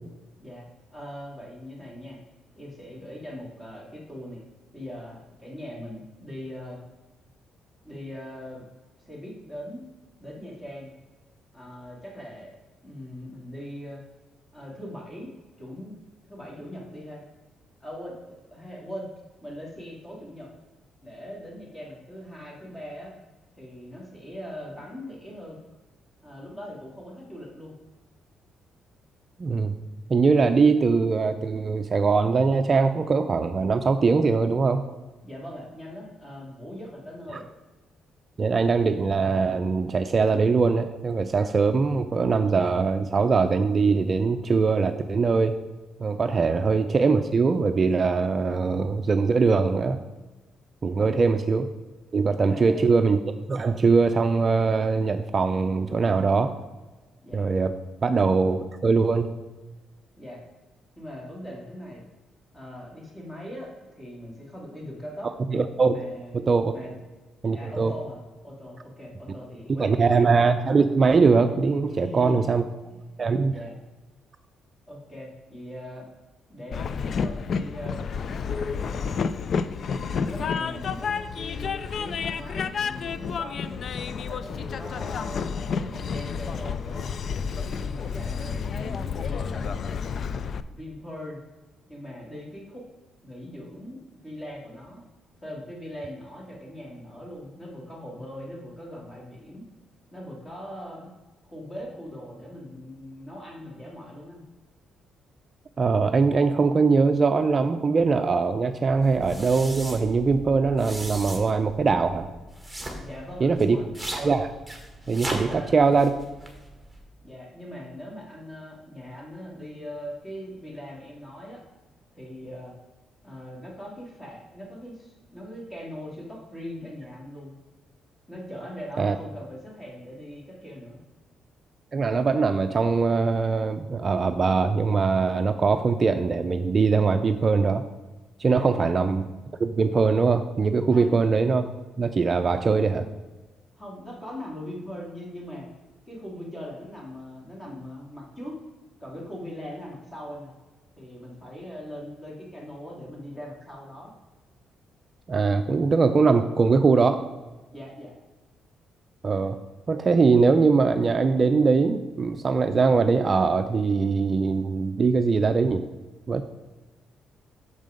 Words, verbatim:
Dạ, ờ, vậy như này nha, em sẽ gửi danh mục ờ, cái tour này. Bây giờ cả nhà mình đi ờ, đi ờ, xe buýt đến đến Nha Trang. Ờ, chắc là ừm, mình đi ờ, ờ, thứ bảy chủ thứ bảy chủ nhật đi ha. Ờ, quên, hay, quên mình lên xe tối chủ nhật để đến Nha Trang là thứ hai thứ ba á, thì nó sẽ ờ, vắng vẻ hơn. Ờ, lúc đó thì cũng không có khách du lịch luôn. Ừ. Hình như là đi từ ờ, từ Sài Gòn ra Nha Trang cũng cỡ khoảng năm sáu tiếng gì thôi đúng không? Dạ vâng ạ, nhanh lắm, ờ, ngủ giấc là tới nơi. Nên anh đang định là chạy xe ra đấy luôn đấy. Tức là sáng sớm cỡ năm giờ, sáu giờ thì anh đi thì đến trưa là tới nơi. Ờ, Có thể là hơi trễ một xíu bởi vì là dừng giữa đường nữa. Nghỉ ngơi thêm một xíu. Thì vào tầm trưa trưa À, mình ăn trưa xong ờ, nhận phòng chỗ nào đó. dạ. Rồi ờ, bắt đầu chơi luôn. Dạ, nhưng mà vấn đề là thế này, ờ, đi xe máy á, thì mình sẽ không được đi đường cao Không, tốc, đi ô tô. mà Ô tô. mà Anh đi ô à ô tô tô. hả? Ô tô, ok, ô tô thì Đi cả quen rồi. nhà mà sao đi xe máy được, đi trẻ con làm sao mà em. Dạ, ok, vậy ờ, để anh sẽ cho mình đi ờ, đi bắt đầu nè. Pantofalki czerwone jak granaty płomiennej miłości cza cza cza. Vinpearl, nhưng mà đi cái khúc nghỉ dưỡng villa của nó, thuê một cái villa nhỏ cho cả nhà mình ở luôn, nó vừa có hồ bơi, nó vừa có gần bãi biển, nó vừa có khu bếp khu đồ để mình nấu ăn mình dã ngoại luôn á. Ờ, anh anh không có nhớ rõ lắm, không biết là ở Nha Trang hay ở đâu, nhưng mà hình như Vinpearl nó là nằm ở ngoài một cái đảo hả? Dạ vâng Ý ạ, là phải đúng đi rồi. ra, hình như phải đi cáp treo ra đấy. Dạ, nhưng mà nếu mà anh ờ, nhà anh á, đi ờ, cái villa mà em nói á, thì ờ, ờ, nó có cái phà, nó có cái nó có cái cano siêu tốc riêng cho nhà anh luôn, nó chở anh ra đó À, không cần phải xếp hàng để đi cáp treo nữa. tức là nó vẫn nằm ở trong ờ, ở, ở bờ nhưng mà nó có phương tiện để mình đi ra ngoài Vinpearl đó, chứ nó không Dạ, phải nằm khu Vinpearl đúng không? Những cái khu không, Vinpearl đấy nó nó chỉ là vào chơi đấy hả? không, nó có nằm ở Vinpearl, nhưng nhưng mà cái khu vui chơi là nó nằm ờ, nó nằm ờ, mặt trước, còn cái khu villa nó nằm mặt sau anh, thì mình phải ờ, lên lên cái cano á để mình đi ra mặt sau đó. À, cũng tức là cũng nằm cùng cái khu đó. Dạ, dạ. Ờ, thế thì nếu như mà nhà anh đến đấy xong lại ra ngoài đấy ở thì đi cái gì ra đấy nhỉ? Vẫn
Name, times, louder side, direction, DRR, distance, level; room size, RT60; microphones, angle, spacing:
voice 1, 0.4-2.2 2.5-4.4 4.7-6.8 7.8-8.7 9.0-9.9 10.2-10.9 11.5-12.6 12.8-14.0 14.5-16.0 16.3-17.2 17.8-20.5 21.0-23.1 23.5-25.6 26.2-27.7 35.2-37.5 50.9-51.3 52.4-52.9 57.2-57.5 60.2-60.4 60.9-62.0 62.5-65.3 65.9-66.4 66.7-66.9 67.5-70.2 71.9-72.5 72.9-73.7 74.9-76.1 76.5-79.4 80.2-83.8 84.3-87.1 87.5-89.8 90.7-91.4 91.9-92.9 93.2-95.0 95.4-99.7 100.1-101.1 101.4-104.4 113.0-113.9 115.4-115.7 117.2-121.6 122.1-122.8 123.2-127.5 128.3-131.0 138.4-138.9 140.9-141.1 142.3-142.5 143.7-145.7 146.1-148.6 149.0-150.5 151.0-154.1 157.7-158.2, equal, 20° left, -2 dB, 2.6 m, -40 dB
voice 2, 29.4-29.8 30.1-34.8 38.4-45.6 46.0-50.0 50.8-51.7 52.1-53.2 53.5-56.5 57.3-57.7 58.0-59.3 65.5-66.0 66.3-66.7 67.4-67.9 69.8-72.6 73.2-73.5 105.8-112.3 113.4-113.8 114.1-114.5 115.1-116.1 129.0-129.2 131.9-137.8 138.4-139.2 139.6-141.7 142.0-143.1 155.3-157.2 159.2-159.6 159.9-165.9 166.3-166.4, right 4 dB, 40° right, 8 dB, 0.4 m, -22 dB
Train, 76.7-90.6, left 6 dB, 55° left, 0.3 m, -30 dB
sound 1, 108.9-117.0, right 1 dB, 5° right, 1.6 m, -39 dB
6.6 x 5.4 x 5.1 m, 1.2 s
cardioid pair, 90°, 0 cm